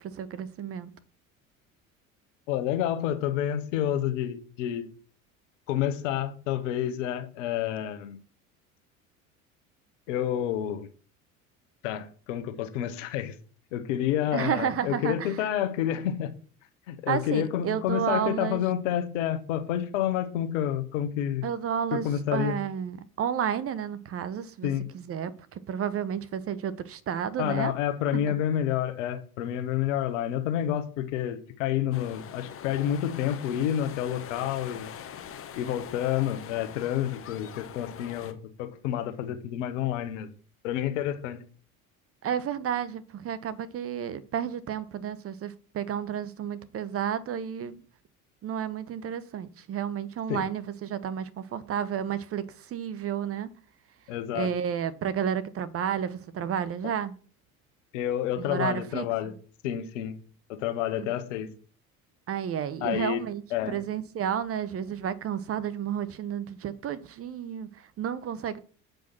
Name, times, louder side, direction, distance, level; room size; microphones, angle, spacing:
voice 1, 0.0-0.9 14.3-15.4 17.1-18.6 21.4-27.7 28.1-28.3 42.2-47.8 48.4-53.5 54.3-57.1 58.4-59.3 61.0-61.1 62.3-68.6, right 8 dB, 30° right, 0.9 m, -31 dB
voice 2, 2.5-4.9 5.7-8.2 10.1-10.9 11.8-13.4 13.7-16.3 16.9-21.5 21.9-22.6 24.6-24.8 27.4-34.9 35.6-40.3 40.6-41.4 50.3-50.4 54.1-54.5 57.9-59.3 59.6-60.2 60.5-61.5 62.8-63.2 63.5-63.8, left 11 dB, 60° left, 1.3 m, -29 dB
sound 1, 31.9-38.3, left 9 dB, 30° left, 1.2 m, -43 dB
7.9 x 5.2 x 6.2 m
figure-of-eight pair, 65°, 42 cm